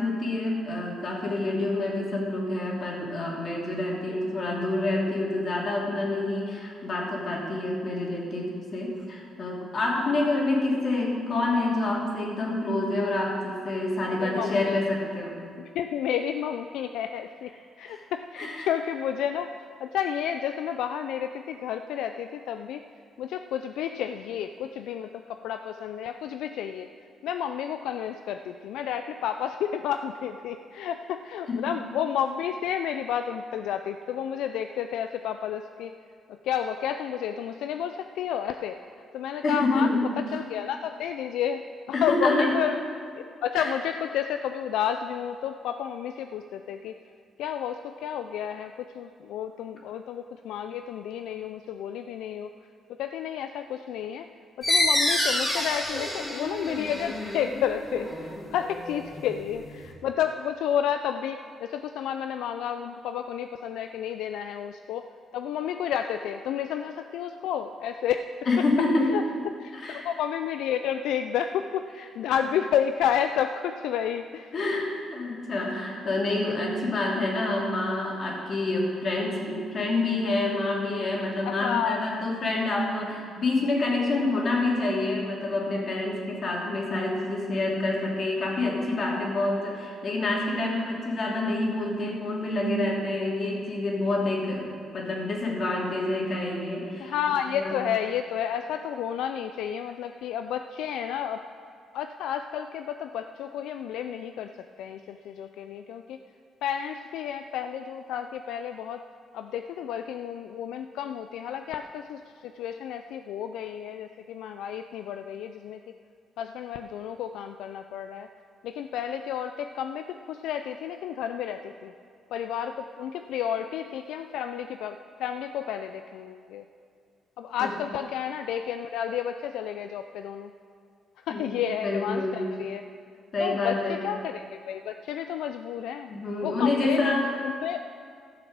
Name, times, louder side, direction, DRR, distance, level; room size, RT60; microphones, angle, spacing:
voice 1, 0.0-15.4 17.8-18.0 18.4-18.7 31.5-31.6 39.4-40.1 41.9-42.6 43.5-43.7 68.5-69.2 69.7-70.1 74.5-97.1 97.5-97.7 127.6-127.7 131.3-132.5 133.3-134.0 136.1-137.3, left 2 dB, 50° left, -2 dB, 2.8 m, -27 dB
voice 2, 14.1-14.8 15.6-17.5 17.8-22.8 23.2-26.9 27.2-35.9 36.4-38.8 39.1-39.9 40.3-41.6 41.9-42.8 43.4-47.0 47.4-52.5 52.9-54.3 54.6-65.1 65.3-68.3 68.6-68.7 69.1-74.5 81.5-82.3 97.0-101.4 101.9-106.2 106.6-109.0 109.3-115.8 116.4-118.3 118.6-121.9 122.3-126.6 127.4-130.5 131.2-132.8 133.4-136.1 136.4-137.1 137.4-137.8, left 9 dB, 85° left, 8 dB, 0.3 m, -31 dB
sound 1, 54.6-59.9, left 1 dB, 20° left, 2.9 m, -28 dB
14.5 x 6.8 x 6.4 m, 2.2 s
cardioid pair, 90°, 0 cm